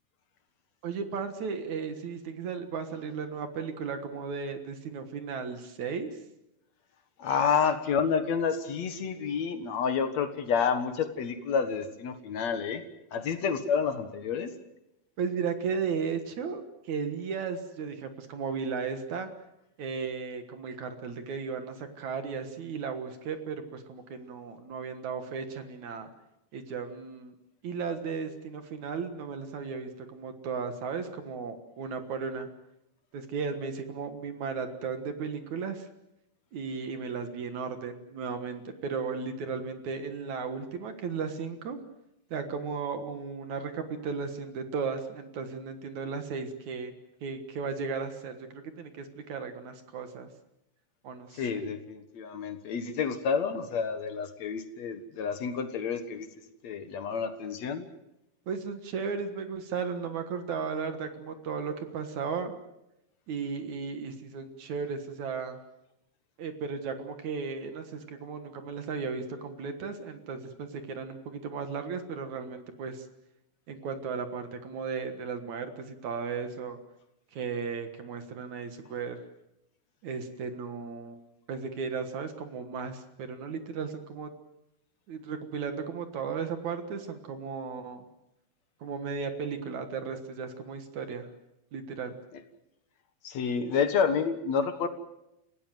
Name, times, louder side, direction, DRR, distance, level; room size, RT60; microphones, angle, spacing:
voice 1, 0.8-6.1 15.2-19.3 19.8-26.1 26.5-27.3 27.6-32.5 33.1-35.9 36.5-41.8 42.3-46.9 47.2-50.3 51.0-51.7 58.5-62.6 63.3-65.6 66.4-73.0 73.7-76.8 77.3-79.2 80.0-81.2 81.5-84.3 85.1-88.0 88.8-91.3 91.7-92.2, right 5 dB, 60° right, 8 dB, 2.5 m, -35 dB
voice 2, 7.2-12.8 13.1-14.5 51.4-56.3 56.6-57.8 93.2-94.9, left 6 dB, 55° left, 9 dB, 2.2 m, -29 dB
29.5 x 16.5 x 7.7 m, 0.89 s
omnidirectional pair, 4.3 m